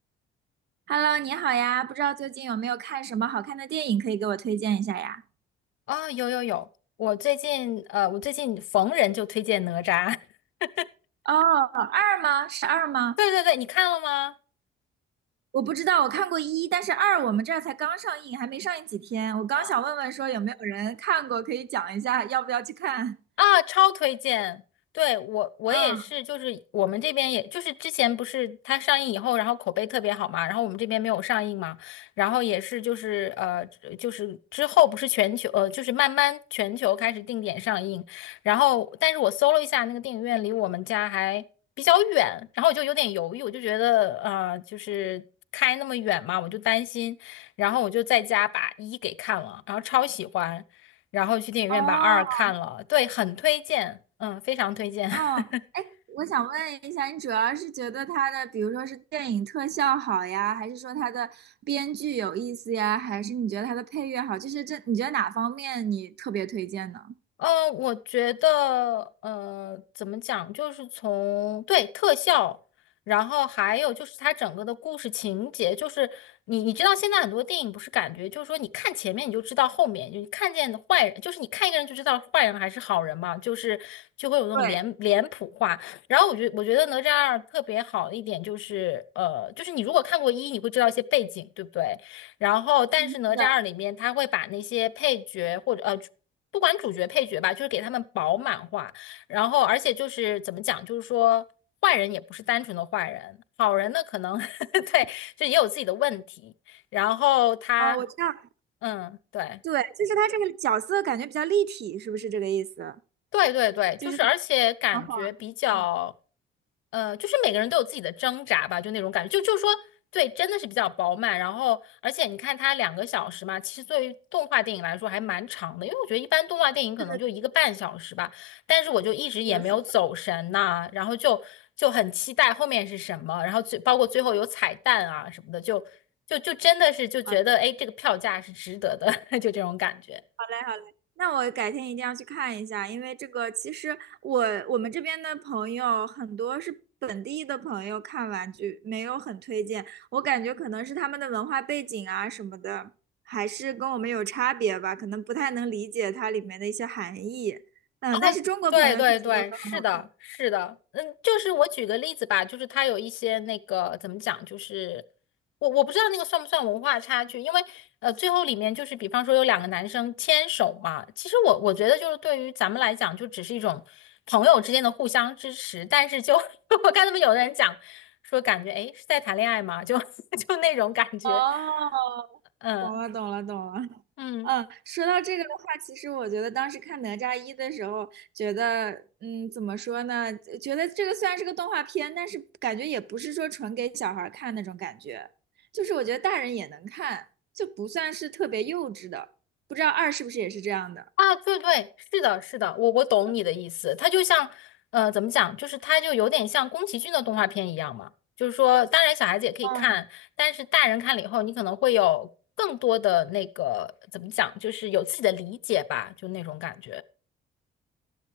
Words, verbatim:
Hello，你好呀，不知道最近有没有看什么好看的电影可以给我推荐一下呀？啊，有有有，我最近呃，我最近逢人就推荐哪吒。哦，二吗？是二吗？对对对，你看了吗？我不知道，我看过一，但是二我们这儿才刚上映，还没上映几天。我刚想问问说有没有人看过，可以讲一下要不要去看？啊，超推荐！对，我我也嗯是，就是我们这边也就是之前不是它上映以后，然后口碑特别好嘛，然后我们这边没有上映嘛，然后也是就是呃就是之后不是全球呃就是慢慢全球开始定点上映，然后但是我搜了一下那个电影院离我们家还比较远，然后我就有点犹豫，我就觉得呃就是开那么远嘛，我就担心，然后我就在家把一给看了，然后超喜欢。然后去电影院把二哦看了，对，很推荐，嗯，非常推荐。哦，哎，我想问一下，你主要是觉得它的，比如说是电影特效好呀，还是说它的编剧有意思呀，还是你觉得它的配乐好？就是这，你觉得哪方面你特别推荐呢？呃，我觉得，呃，怎么讲，就是从对特效，然后还有就是它整个的故事情节，就是你你知道现在很多电影不是感觉就是说你看前面你就知道后面，就你看见坏人，就是你看一个人就知道坏人还是好人嘛，就是就会有那种对，脸脸谱化。然后我觉得我觉得哪吒二特别好的一点就是，呃，就是你如果看过一，你会知道一些背景，对不对？然后，但是哪吒二里面他会把那些配角或者呃不管主角配角吧，就是给他们饱满化，然后而且就是怎么讲，就是说坏人也不是单纯的坏人，好人呢可能对，就也有自己的问题，然后哦，我他知道，嗯对。对，就是他这个角色感觉比较立体，是不是这个意思？对对对，就就是是而且感觉好好，比嗯，较，呃，就是每个人都有自己的挣扎吧，就那种感觉，就就是说，对，真的是比较饱满。然后，而且你看它两个小时嘛，其实对于动画电影来说还蛮长的，因为我觉得一般动画电影可是的，能就一个半小时吧，但是我就一直也是的，是的，没有走神呐、然后就就很期待后面是什么，然后最包括最后有彩蛋啊什么的，就就就真的是就好，觉得，哎，这个票价是值得的，就这种感觉。好嘞，好嘞。那我改天一定要去看一下，因为这个其实我我们这边的朋友很多是本地的朋友看完就没有很推荐，我感觉可能是他们的文化背景啊什么的，还是跟我们有差别吧，可能不太能理解它里面的一些含义。嗯，但是中国朋对友确实都对对，说很好看。是的，是的，嗯，就是我举个例子吧，就是它有一些那个怎么讲，就是我我不知道那个算不算文化差距，因为呃，最后里面就是比方说有两个男生牵手嘛，其实我我觉得就是对于咱们来讲，就只是一种朋友之间的互相支持，但是就我看他们有的人讲说感觉诶是在谈恋爱嘛，就就那种感觉，哦，懂嗯了，懂了，懂了。嗯嗯，说到这个的话，其实我觉得当时看哪吒一的时候，觉得，嗯，怎么说呢？觉得这个虽然是个动画片，但是感觉也不是说纯给小孩儿看那种感觉，就是我觉得大人也能看，就不算是特别幼稚的。不知道二是不是也是这样的？啊，对对，是的，是的，我我懂你的意思。它就像，呃，怎么讲，就是它就有点像宫崎骏的动画片一样嘛。就是说，当然小孩子也可以嗯，看，但是大人看了以后，你可能会有更多的那个怎么讲，就是有自己的理解吧，就那种感觉。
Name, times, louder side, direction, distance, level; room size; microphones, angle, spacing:
voice 1, 0.9-5.2 11.3-13.2 15.5-23.2 25.7-26.0 51.7-52.5 55.1-55.5 55.7-67.1 84.5-84.8 93.0-93.6 107.8-108.4 109.6-113.0 114.0-114.2 114.9-115.3 115.7-115.8 127.1-127.2 129.4-129.6 137.3-137.4 140.4-140.9 141.2-146.8 147.0-152.9 153.3-157.6 158.0-159.8 181.2-182.3 182.8-184.0 184.4-195.3 195.7-197.3 197.6-199.3 199.7-201.0 209.6-210.0, right 10 dB, 55° right, 0.5 m, -28 dB
voice 2, 5.9-6.6 7.0-10.2 10.8-10.9 13.2-14.3 19.6-19.7 23.4-24.6 24.9-41.4 41.8-45.2 45.5-50.6 51.1-55.2 67.4-72.6 73.1-96.0 96.5-101.4 101.8-106.5 106.9-108.0 108.8-109.6 113.3-116.1 116.9-119.8 120.1-121.8 122.0-135.8 136.3-140.2 158.2-158.3 158.7-165.0 165.6-173.8 174.3-178.0 178.3-180.1 180.3-181.4 182.6-182.9 184.2-184.5 201.2-201.9 202.1-208.1 208.4-210.0 210.4-212.3 212.6-217.0, left 15 dB, 80° left, 0.5 m, -25 dB
12.0 x 10.5 x 3.1 m
cardioid pair, 90°, 20 cm